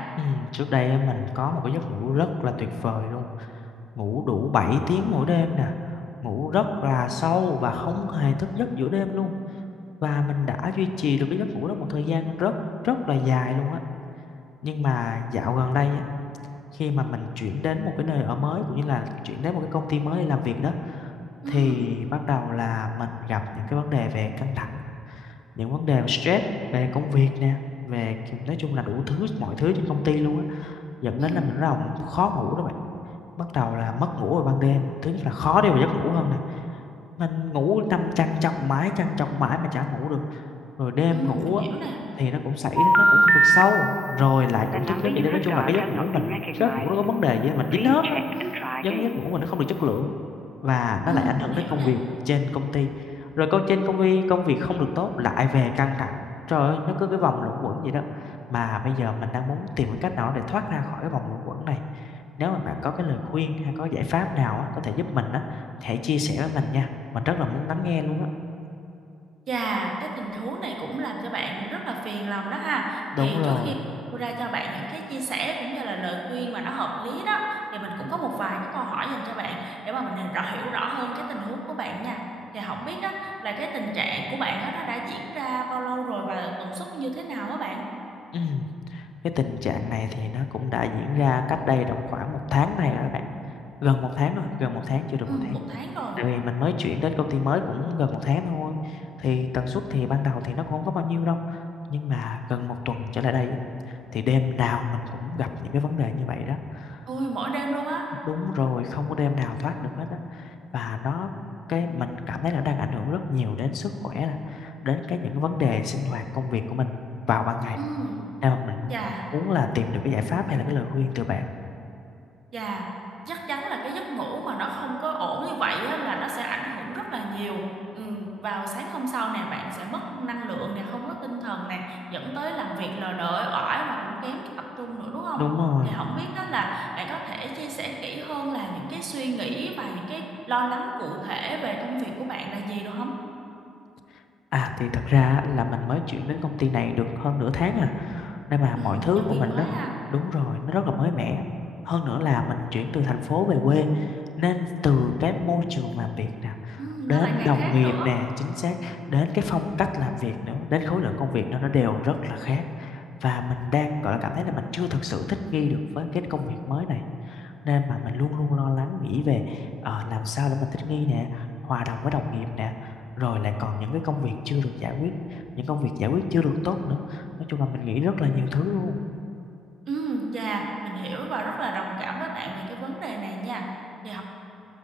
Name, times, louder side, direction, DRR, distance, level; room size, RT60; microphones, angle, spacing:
voice 1, 0.2-3.5 4.0-9.3 10.0-12.5 12.8-13.8 14.6-16.0 16.7-21.2 21.5-26.4 26.7-32.7 33.4-36.7 37.2-40.4 40.8-41.7 42.1-50.1 50.6-52.0 52.3-62.1 62.4-66.9 67.1-68.3 73.2-73.8 88.3-89.1 89.4-93.2 93.8-95.6 96.2-101.6 101.9-103.6 103.9-107.0 108.2-111.3 111.7-117.8 118.4-118.9 119.3-121.5 135.4-136.0 144.5-149.7 150.1-151.4 151.8-167.0 167.3-179.0, left 6 dB, 75° left, 9 dB, 0.4 m, -25 dB
voice 2, 21.4-21.8 31.2-31.4 41.1-42.0 51.1-51.9 69.5-73.7 74.1-82.2 82.5-87.8 95.3-96.2 107.1-108.1 117.8-118.2 118.9-119.2 122.5-122.9 123.2-127.6 127.9-134.5 134.8-135.4 135.8-143.1 148.8-149.9 156.8-158.1 179.9-183.6 184.0-184.2, right 3 dB, 55° right, 2 dB, 0.9 m, -30 dB
Telephone, 42.8-43.6 44.7-46.9 47.7-49.2, right 2 dB, 10° right, 0.3 m, -22 dB
6.5 x 5.0 x 5.3 m, 2.7 s
cardioid pair, 90°, 0 cm